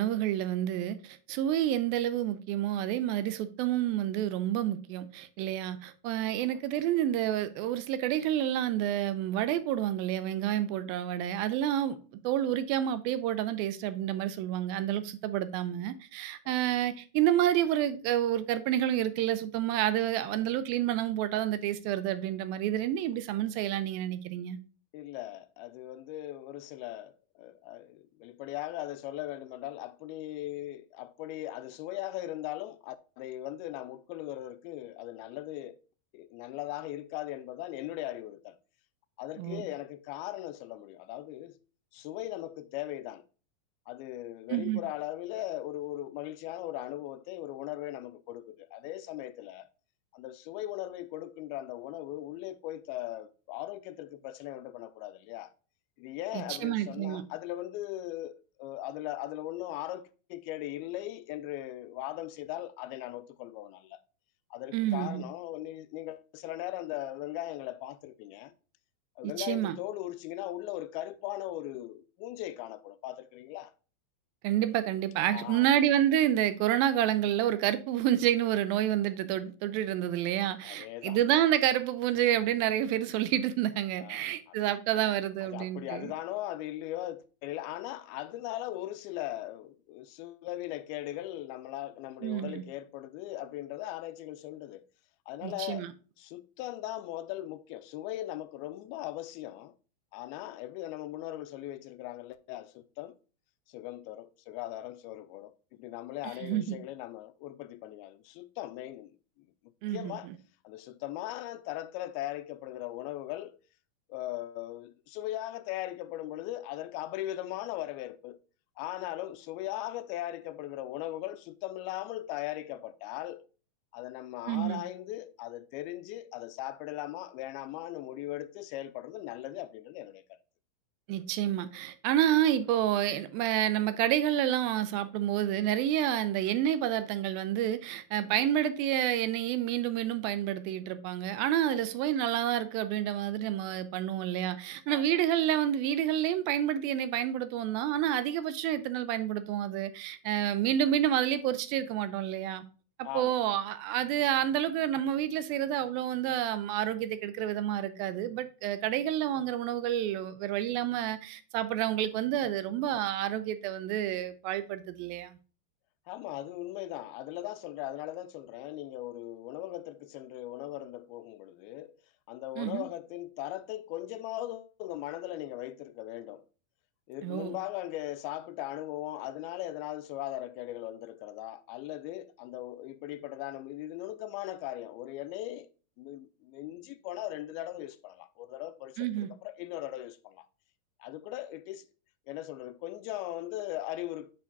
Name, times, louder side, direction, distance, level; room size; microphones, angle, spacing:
voice 1, 0.0-12.0 12.2-24.6 39.4-39.7 44.5-44.8 56.3-57.2 64.7-65.2 69.4-69.8 74.4-86.1 92.2-92.6 95.4-95.9 106.4-106.8 109.8-110.2 124.5-124.8 131.1-152.6 153.0-165.3 172.6-172.9 177.2-177.6 189.0-189.3, right 12 dB, 85° right, 2.4 m, -29 dB
voice 2, 24.9-35.8 36.1-38.6 39.2-41.6 41.9-43.2 43.9-49.7 50.1-55.5 56.0-64.0 64.5-68.5 69.2-73.7 75.2-75.7 80.6-81.2 84.0-84.6 84.9-94.9 95.3-95.9 96.2-99.7 100.1-103.2 103.7-105.5 105.8-109.1 109.9-110.3 110.6-113.6 114.1-118.4 118.8-123.4 123.9-130.2 138.4-138.5 141.7-141.9 144.9-145.2 153.0-153.5 166.1-171.9 172.3-176.5 177.1-185.7 186.0-190.5 191.0-191.9 192.3-194.3, left 15 dB, 85° left, 2.5 m, -39 dB
9.1 x 5.2 x 2.2 m
omnidirectional pair, 4.3 m